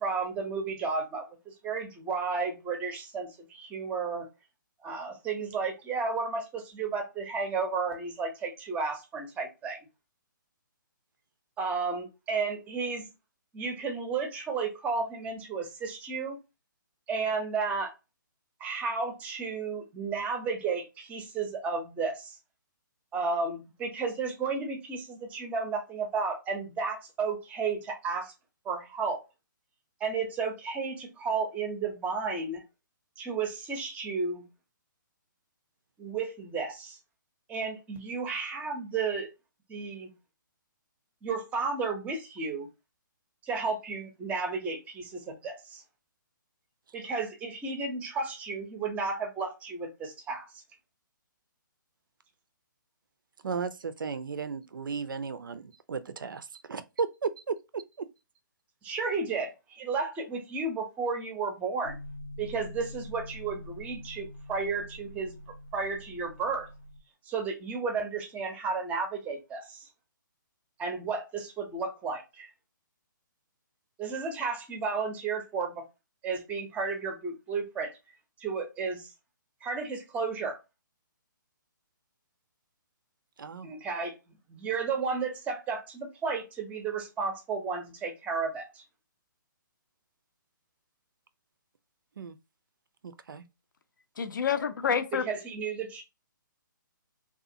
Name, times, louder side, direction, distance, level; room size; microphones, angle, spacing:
voice 1, 0.0-4.3 4.8-9.8 11.6-13.0 13.5-16.4 17.1-17.9 18.6-22.4 23.1-28.3 28.6-29.2 30.0-32.6 33.2-34.5 36.0-37.0 37.5-39.3 39.7-40.1 41.2-42.7 43.4-45.8 46.9-50.5 58.8-62.0 62.4-65.4 65.7-66.7 67.3-69.9 70.8-72.5 74.0-75.8 76.2-77.9 78.4-79.1 79.6-80.6 83.6-84.2 84.5-88.8 95.1-96.0, right 4 dB, 15° right, 0.5 m, -33 dB
voice 2, 53.4-58.1 83.4-83.7 92.2-92.4 93.0-93.4, right 5 dB, 75° right, 0.4 m, -35 dB
sound 1, 61.8-67.0, left 1 dB, 85° left, 0.9 m, -45 dB
voice 3, 94.2-95.2, left 7 dB, 70° left, 0.5 m, -28 dB
2.6 x 2.3 x 2.6 m
hypercardioid pair, 140°, 11 cm